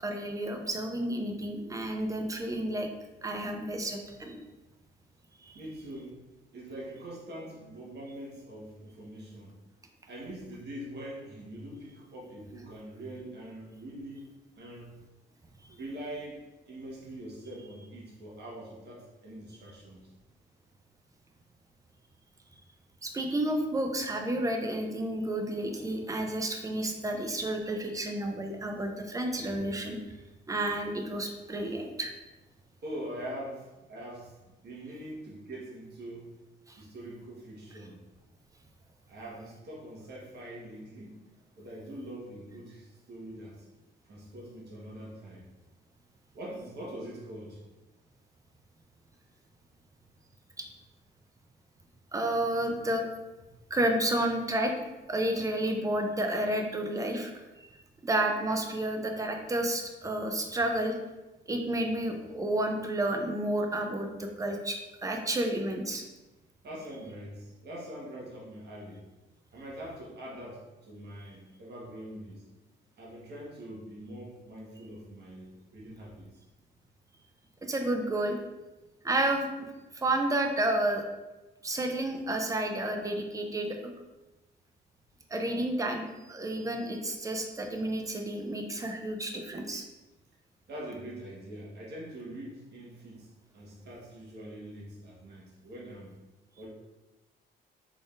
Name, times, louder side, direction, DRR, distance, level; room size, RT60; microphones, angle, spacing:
voice 1, 0.0-2.9 3.2-4.4 5.4-5.6 23.0-30.0 30.5-32.1 36.7-36.8 50.6-50.7 52.1-53.1 53.7-54.7 55.1-57.7 58.0-61.0 61.5-66.0 77.6-78.4 79.0-81.0 81.6-83.8 85.3-89.8, right 1 dB, 15° right, 4 dB, 0.5 m, -31 dB
voice 2, 5.5-6.2 6.5-9.5 10.1-14.3 14.5-14.9 15.7-16.4 16.7-20.0 32.8-36.3 36.8-38.0 39.1-41.2 41.6-43.6 44.1-45.5 46.3-47.6 66.6-69.1 69.5-72.4 73.0-76.4 90.7-96.2 96.6-96.7, right 1 dB, 55° right, -4 dB, 1.3 m, -43 dB
3.8 x 3.6 x 2.5 m, 1.1 s
cardioid pair, 90°, 20 cm